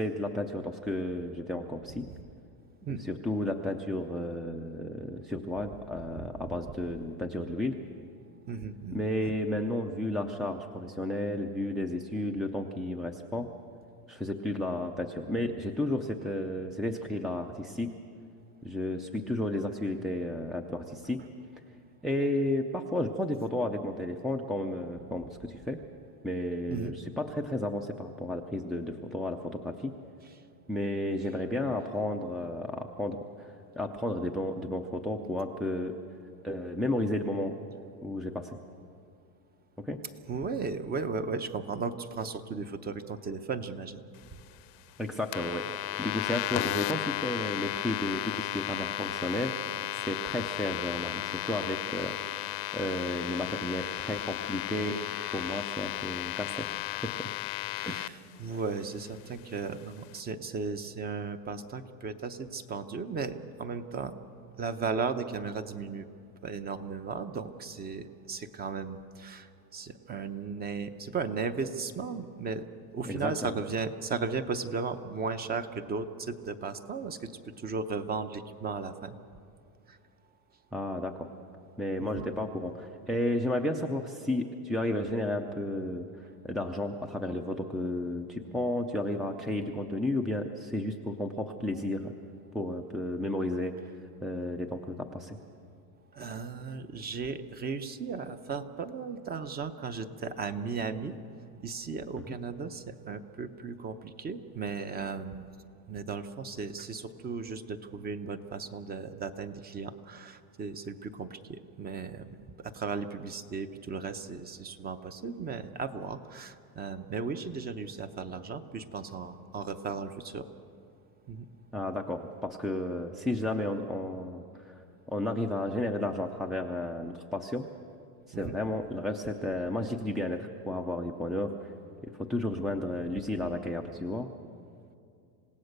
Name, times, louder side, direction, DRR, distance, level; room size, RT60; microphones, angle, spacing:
voice 1, 0.0-2.1 3.0-7.8 8.9-13.5 14.1-17.9 18.6-21.2 22.0-25.8 26.2-29.9 30.7-35.9 36.4-37.6 38.0-38.6 39.8-40.0 45.0-49.6 49.9-52.2 52.4-55.0 55.3-57.3 57.8-58.1 73.0-73.5 80.7-81.3 81.8-86.1 86.4-92.1 92.5-93.7 94.2-95.4 102.3-102.4 121.7-124.8 125.1-127.7 128.3-131.7 132.0-134.3, left 1 dB, ahead, 5 dB, 0.5 m, -33 dB
voice 2, 8.5-9.3 26.7-27.0 40.3-44.1 57.8-64.2 64.6-66.1 66.4-72.6 72.9-77.3 77.6-79.2 79.9-80.0 82.0-82.2 96.1-101.2 101.6-105.5 105.9-120.4 121.3-121.5 128.3-128.5, right 5 dB, 20° right, 10 dB, 0.8 m, -36 dB
sound 1, 45.3-58.1, left 18 dB, 55° left, 0.8 m, -34 dB
27.0 x 17.0 x 6.6 m, 2.5 s
supercardioid pair, 145°, 45 cm